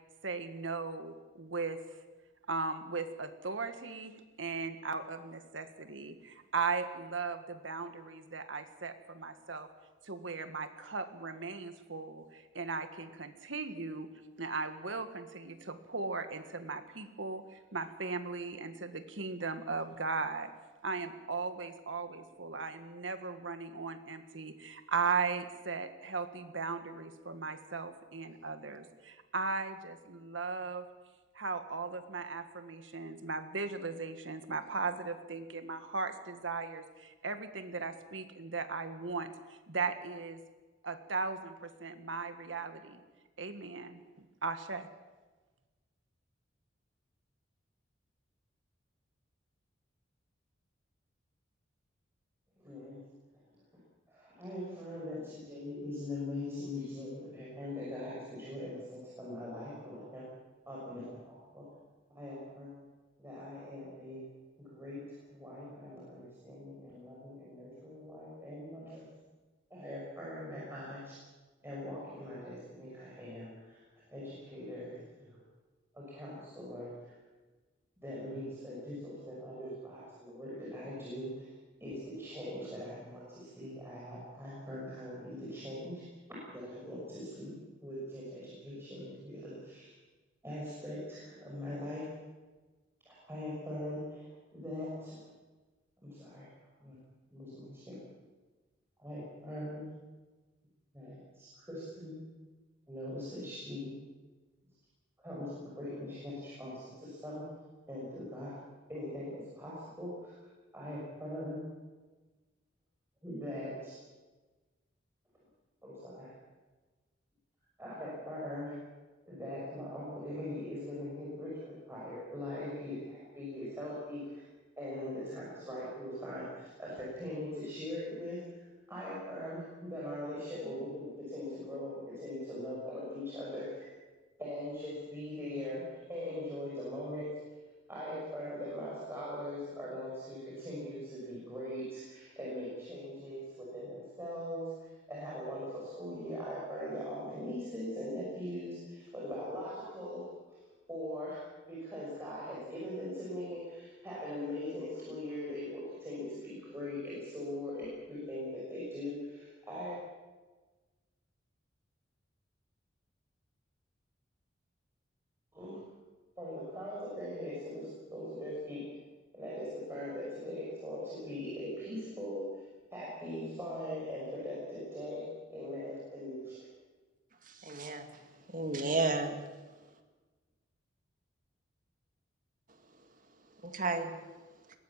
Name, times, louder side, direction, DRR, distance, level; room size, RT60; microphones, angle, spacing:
voice 1, 0.2-1.8 2.5-4.1 4.4-9.7 10.1-14.1 14.4-17.4 17.7-20.5 20.8-30.9 31.4-39.3 39.7-40.4 40.8-43.0 43.4-44.0 44.4-44.9, right 4 dB, 85° right, 9 dB, 1.7 m, -37 dB
voice 2, 52.6-53.0 54.1-60.3 60.7-61.6 62.1-62.7 63.2-64.2 64.6-69.1 69.7-71.1 71.6-73.8 74.1-75.4 75.9-76.9 78.0-81.5 81.8-86.0 86.5-89.9 90.4-92.1 93.1-94.3 94.5-95.2 96.0-96.5 96.8-97.0 97.3-98.0 99.0-99.9 100.9-102.2 102.9-103.9 105.2-107.4 107.9-108.6 108.9-110.3 110.7-111.6 113.2-114.0 115.8-116.3 117.8-118.8 119.3-124.4 124.8-133.9 134.4-137.3 137.9-150.6 150.9-151.4 151.7-160.0 165.5-165.8 166.4-168.8 169.3-176.7, left 1 dB, 15° right, -7 dB, 6.3 m, -41 dB
voice 3, 177.5-178.1 178.5-179.4 183.6-184.1, right 3 dB, 45° right, 6 dB, 2.2 m, -32 dB
21.5 x 18.0 x 7.4 m, 1.3 s
head